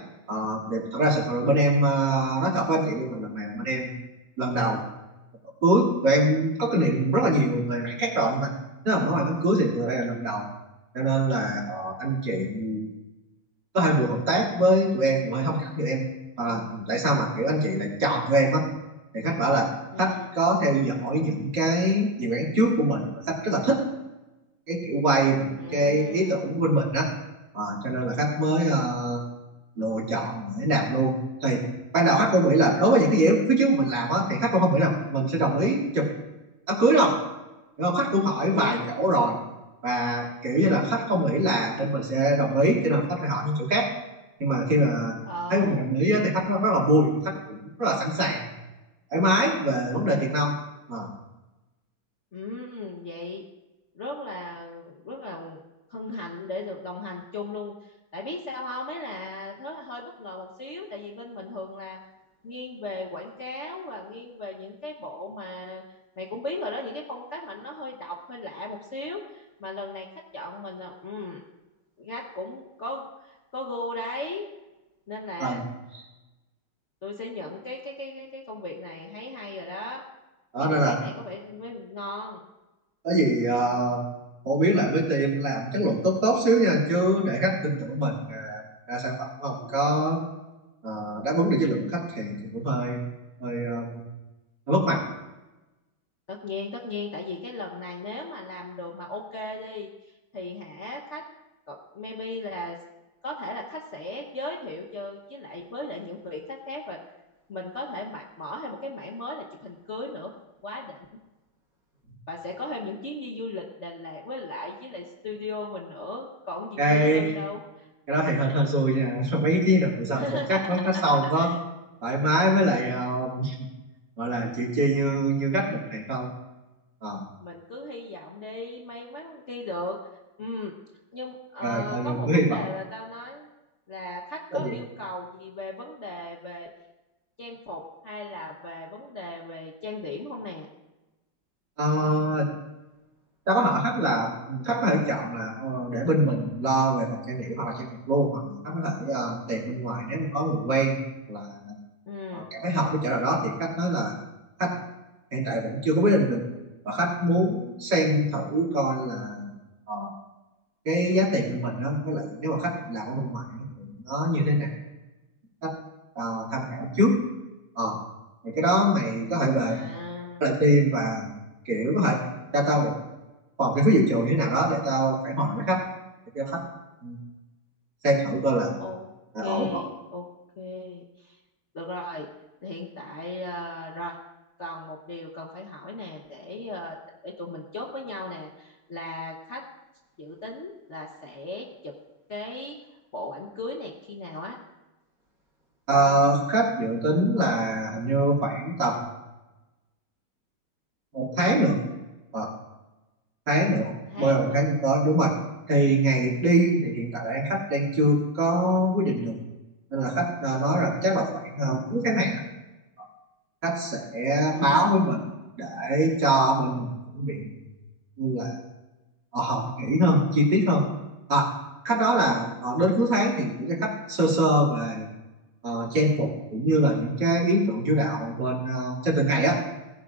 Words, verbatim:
à, để thật ra sự thật bên em uh, nói thật với anh chị luôn là lần này bên em lần đầu cưới và em có kinh nghiệm rất là nhiều về khác rồi, mà nếu mà nói về đám cưới thì đây là lần đầu, cho nên là uh, anh chị có hai buổi hợp tác với tụi em, tụi không khác như em. À, tại sao mà kiểu anh chị lại chọn tụi em á? Thì khách bảo là khách có theo dõi những cái dự án trước của mình, khách rất là thích cái kiểu quay, cái ý tưởng của bên mình á, à, cho nên là khách mới uh, lựa chọn để làm luôn. Thì ban đầu khách không nghĩ là đối với những cái gì phía trước mình làm á, thì khách cũng không nghĩ là mình sẽ đồng ý chụp đám cưới đâu. Nhưng mà khách cũng hỏi vài chỗ rồi và kiểu như là khách không nghĩ là bên mình sẽ đồng ý, cho nên khách phải hỏi những chỗ khác. Nhưng mà khi mà thấy mình đồng ý thì khách rất là vui, khách cũng rất là sẵn sàng, thoải mái về vấn đề tiền nong. À. Ừm, vậy rất là rất là hân hạnh để được đồng hành chung luôn. Tại biết sao không, ấy là nó hơi bất ngờ một xíu, tại vì bên mình thường là nghiêng về quảng cáo và nghiêng về những cái bộ mà mày cũng biết rồi đó, những cái phong cách mà nó hơi độc hơi lạ một xíu. Mà lần này khách chọn mình là ừm, khách cũng có có gu đấy, nên là À. tôi sẽ nhận cái cái cái cái cái công việc này, thấy hay rồi đó. Đó Cái nên dự án này là có vẻ mới ngon. có gì uh, phổ biến lại với team làm chất lượng tốt tốt xíu nha, chứ để khách tin tưởng mình là ra sản phẩm không có uh, đáp ứng được chất lượng của khách thì, thì cũng hơi hơi, uh, hơi mất mặt. Tất nhiên, tất nhiên, tại vì cái lần này nếu mà làm được mà ok đi thì hả khách có- maybe là có thể là khách sẽ giới thiệu cho với lại với lại những vị khách khác, và mình có thể mở mở thêm một cái mảng mới là chụp hình cưới nữa, quá đỉnh. Và sẽ có thêm những chuyến đi du lịch Đà Lạt với lại với lại studio mình nữa, còn gì vui cái hơn đâu. cái đó thì hơi hơi xui nha. Mấy cái chiến được sao chụp khách có khách sau có thoải mái với lại uh, gọi là chịu chi như như khách được thì không. Ờ, Mình cứ hy vọng đi, may mắn kia được. Ừ. Nhưng rồi ờ, coi có như một cứ hy vấn vọng. đề là tao nói là khách Cái có gì yêu cầu gì về vấn đề về trang phục hay là về vấn đề về trang điểm không nè? uh, tao có hỏi khách là khách có thể chọn là ờ, để bên mình lo về phần trang điểm hoặc là trang phục luôn, hoặc là khách có thể ờ, tìm bên ngoài nếu mà có người quen hoặc là ờ, Ừ. cảm thấy hợp với chỗ nào đó. Thì khách nói là khách hiện tại vẫn chưa có quyết định được, và khách muốn xem thử coi là ờ, cái giá tiền bên mình đó với lại nếu mà khách làm ở bên ngoài á thì nó như thế nào, khách ờ, tham khảo trước. ờ thì cái đó mày có thể về À. lại team và kiểu có thể cho tao một phần cái phí dự trù như thế nào đó để tao phản hồi lại với khách, để cho khách ừ, xem thử coi là Ok, à, ổn không. ok. Được rồi, hiện tại ờ, rồi, còn một điều cần phải hỏi nè, để ờ, để tụi mình chốt với nhau nè, là khách dự tính là sẽ chụp cái bộ ảnh cưới này khi nào á? Ờ, khách dự tính là hình như khoảng tầm một tháng nữa. Ờ, tháng nữa, Một mười tháng một tháng nữa. tới, đúng rồi. Thì ngày đi thì hiện tại đang khách đang chưa có quyết định được, nên là khách ờ, nói là chắc là khoảng uh, cuối tháng này á, khách sẽ báo với mình để cho bên mình chuẩn bị như là ờ, họp kỹ hơn, chi tiết hơn. À, khách đó là ờ, đến cuối tháng thì gửi cho khách sơ sơ về ờ, trang phục cũng như là những cái ý tưởng chủ đạo bên ờ, cho từng ngày á.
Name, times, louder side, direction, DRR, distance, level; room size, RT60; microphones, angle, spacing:
voice 1, 0.3-4.0 4.4-4.8 5.6-8.5 8.8-10.5 10.9-13.0 13.7-16.1 16.4-18.7 19.1-19.7 20.0-23.8 24.7-27.1 27.5-29.2 29.8-31.6 31.9-36.1 36.7-37.1 37.8-39.4 39.8-43.9 44.4-45.2 45.5-48.5 49.1-50.5 50.9-51.1 75.4-75.6 80.5-81.0 83.0-84.0 84.4-88.6 88.9-90.2 90.8-93.1 93.4-94.0 94.7-95.0 116.8-117.3 118.1-121.6 122.0-123.7 124.2-126.3 127.0-127.3 131.6-132.7 134.5-134.8 141.8-142.5 143.5-151.8 152.3-154.1 154.6-154.8 155.3-156.5 156.8-159.5 159.9-160.1 160.8-164.7 165.6-165.7 166.2-167.2 167.8-168.0 168.4-169.8 170.4-171.4 171.6-173.0 173.6-175.8 176.3-176.6 177.0-177.2 178.0-178.7 179.3-179.8 195.9-199.0 201.1-201.8 202.3-202.5 203.5-203.9 204.2-205.3 205.7-209.4 209.9-212.4 213.0-213.1 213.6-215.2 215.6-217.6 218.2-218.6 219.3-220.9 221.3-221.5 221.8-225.1 225.6-229.6, right 1 dB, 55° right, -3 dB, 3.2 m, -24 dB
voice 2, 19.9-20.3 25.6-26.5 38.5-38.9 45.3-45.9 52.3-53.4 53.9-55.6 55.9-62.0 62.4-65.8 66.2-70.1 70.3-71.4 72.0-74.4 75.1-75.6 77.0-80.0 80.6-82.4 96.3-101.2 101.7-102.8 103.2-107.0 107.5-110.3 110.6-111.1 112.3-117.9 120.1-121.0 121.3-121.6 127.4-130.7 131.1-133.5 133.9-136.7 137.4-140.7 152.1-152.5 169.5-170.5 178.8-179.1 179.4-180.2 180.6-181.4 181.7-182.3 182.6-184.2 184.6-187.0 187.2-189.6 190.2-191.9 192.3-192.7 193.1-194.6 203.8-204.7 214.4-214.9, left 2 dB, 45° left, 0 dB, 1.1 m, -36 dB
19.0 x 16.0 x 2.5 m, 1.1 s
omnidirectional pair, 2.3 m